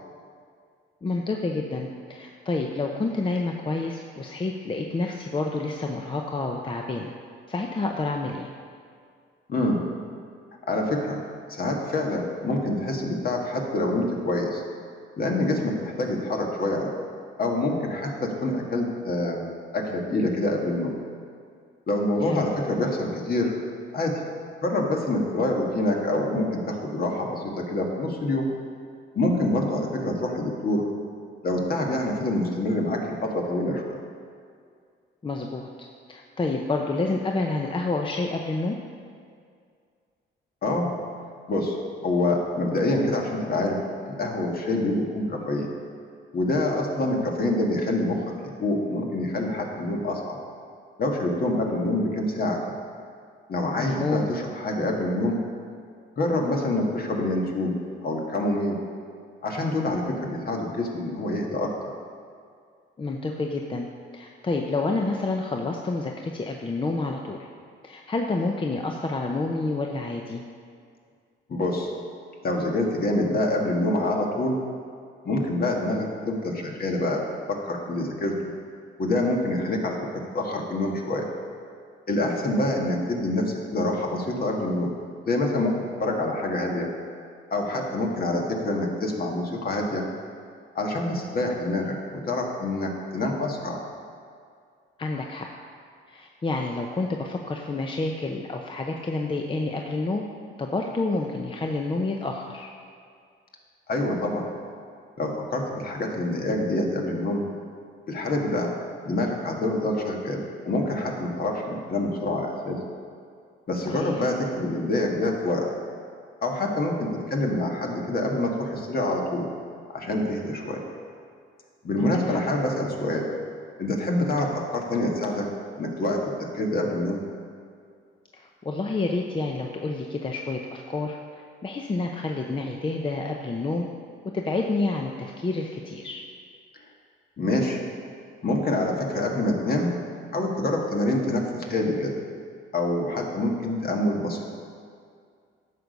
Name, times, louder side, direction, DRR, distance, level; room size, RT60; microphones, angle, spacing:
voice 1, 1.0-7.1 7.5-8.5 22.2-22.4 35.2-35.7 36.1-38.8 53.8-54.3 63.0-63.9 64.1-67.5 67.8-70.4 95.0-95.5 96.1-100.2 100.6-102.7 113.8-114.3 122.0-122.4 128.3-133.9 134.3-136.2, left 3 dB, 25° left, 2 dB, 0.7 m, -29 dB
voice 2, 9.5-9.8 10.6-11.2 11.5-14.6 15.2-16.9 17.4-20.9 21.9-23.6 23.9-24.1 24.6-28.5 29.1-30.8 31.4-34.0 40.6-40.9 41.5-41.7 42.0-43.8 44.1-45.7 46.3-48.3 48.6-50.4 51.0-52.6 53.5-55.4 56.2-57.8 58.0-58.8 59.4-61.7 71.5-71.9 72.4-74.6 75.2-77.2 77.5-78.5 79.0-81.3 82.1-84.9 85.2-86.9 87.5-90.0 90.7-93.8 103.9-104.5 105.2-107.4 108.1-108.7 109.0-112.8 113.7-115.7 116.4-119.5 119.9-120.8 121.8-123.2 123.8-125.5 125.8-127.2 137.4-137.8 138.4-139.9 140.3-142.2 142.7-144.4, left 1 dB, 50° left, 1 dB, 1.7 m, -26 dB
11.0 x 6.8 x 5.3 m, 2.2 s
cardioid pair, 90°, 20 cm